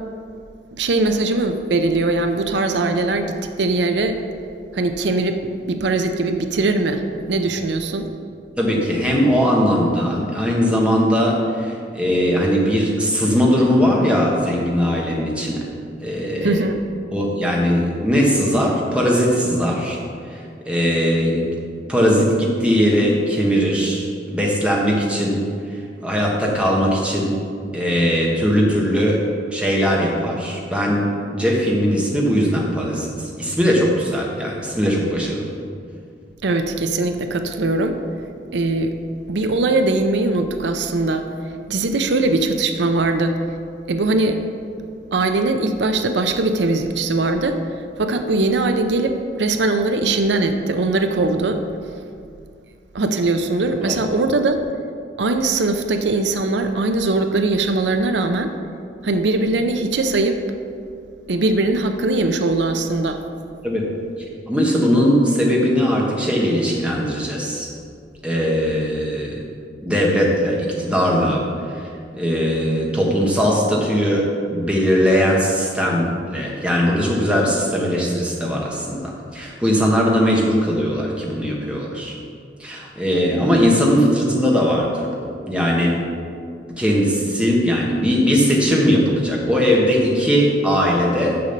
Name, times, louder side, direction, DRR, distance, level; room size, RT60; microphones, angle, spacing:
voice 1, 0.8-4.2 4.7-8.1 16.4-16.8 36.4-38.0 38.5-38.9 39.3-41.3 41.7-43.4 43.9-44.4 45.1-47.6 48.0-51.6 52.9-54.6 55.2-58.5 59.0-60.4 61.3-63.2, right 2 dB, 85° right, 7 dB, 0.6 m, -20 dB
voice 2, 8.6-15.7 16.0-16.6 17.1-20.0 20.3-21.5 21.9-25.4 25.7-27.4 27.7-29.2 29.5-35.5 53.8-54.0 63.6-63.9 64.5-67.7 68.2-69.4 69.8-71.5 71.7-82.1 82.6-86.0 86.8-91.4, equal, 5° right, -3 dB, 1.3 m, -19 dB
6.9 x 6.3 x 6.6 m, 2.3 s
head